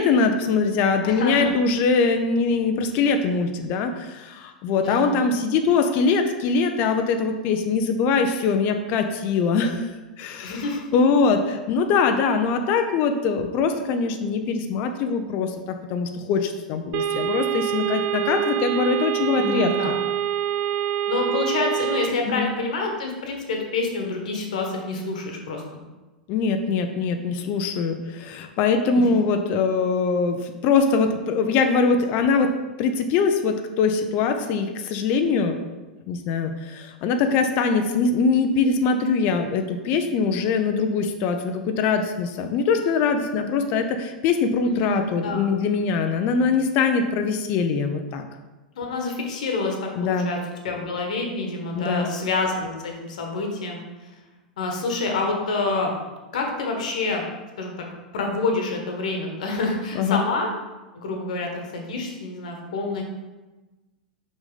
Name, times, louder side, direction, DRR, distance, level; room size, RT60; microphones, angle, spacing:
voice 1, 0.0-10.7 10.9-20.0 22.3-22.5 26.3-35.5 36.1-48.2 50.0-50.3 51.7-52.1 59.9-60.2, left 5 dB, 45° left, 6 dB, 0.6 m, -22 dB
voice 2, 1.0-1.5 4.8-5.2 10.4-10.8 19.3-19.9 21.1-25.6 44.6-45.5 48.7-50.4 50.6-53.8 54.6-55.9 56.3-57.2 57.6-57.8 58.1-60.5 60.9-63.1, left 3 dB, 65° left, 1 dB, 1.4 m, -27 dB
nu tone, 16.9-22.1, right 11 dB, 45° right, 0.5 m, -25 dB
5.9 x 5.3 x 3.9 m, 1.2 s
figure-of-eight pair, 90°, 4 cm